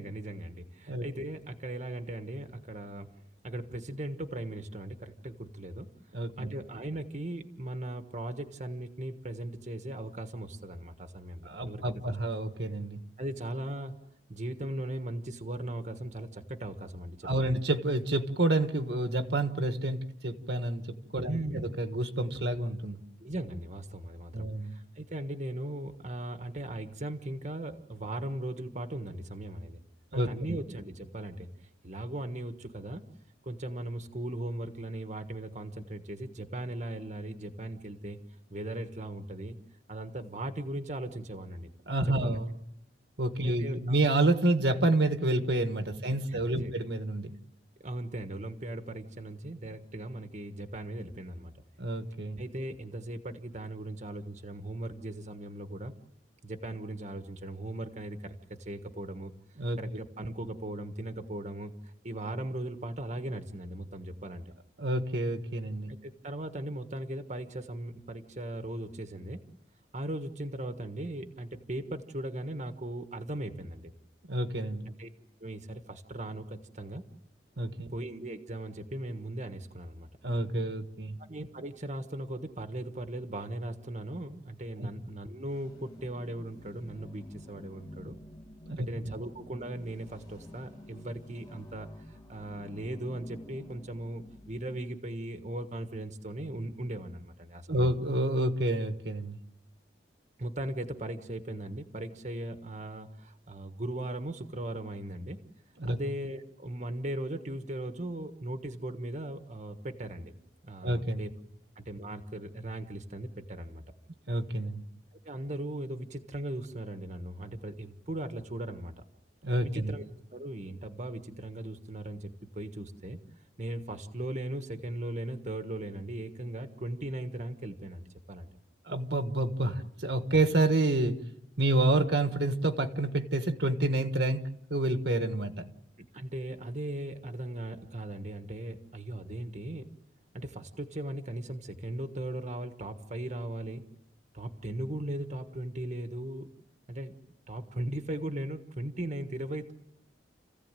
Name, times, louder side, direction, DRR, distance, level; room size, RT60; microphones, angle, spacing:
voice 1, 0.0-3.1 3.4-5.9 6.4-12.0 13.2-14.0 14.3-17.6 21.2-21.6 23.2-29.8 30.1-31.5 31.8-33.0 33.4-38.2 38.5-39.6 39.9-41.7 42.2-42.4 43.4-44.0 46.3-46.7 47.8-51.5 52.4-55.9 56.4-59.3 59.8-64.4 65.9-69.4 69.9-73.9 75.0-75.1 75.4-77.0 77.9-80.1 81.3-88.2 88.8-98.0 100.4-105.4 105.9-110.3 110.6-111.3 111.7-113.8 115.2-119.0 119.6-120.0 120.3-123.2 123.6-128.5 136.1-139.9 140.3-143.9 144.3-146.5 146.9-147.2 147.5-149.7, right 1 dB, 40° right, 7 dB, 1.4 m, -38 dB
voice 2, 6.1-6.5 11.4-13.0 17.2-20.8 21.1-21.4 21.8-23.0 24.3-24.7 30.1-30.6 41.9-42.5 43.2-47.4 51.8-52.4 59.6-59.8 64.8-65.9 74.3-74.9 77.6-77.9 80.2-81.2 84.8-84.9 88.6-89.1 97.7-99.4 105.8-106.0 110.8-111.2 114.3-114.8 119.4-119.9 128.9-131.2 131.6-135.6, right 2 dB, 65° right, 7 dB, 1.6 m, -29 dB
electric piano, 85.5-94.7, left 1 dB, 20° left, 2.0 m, -50 dB
30.0 x 15.5 x 9.1 m, 0.81 s
head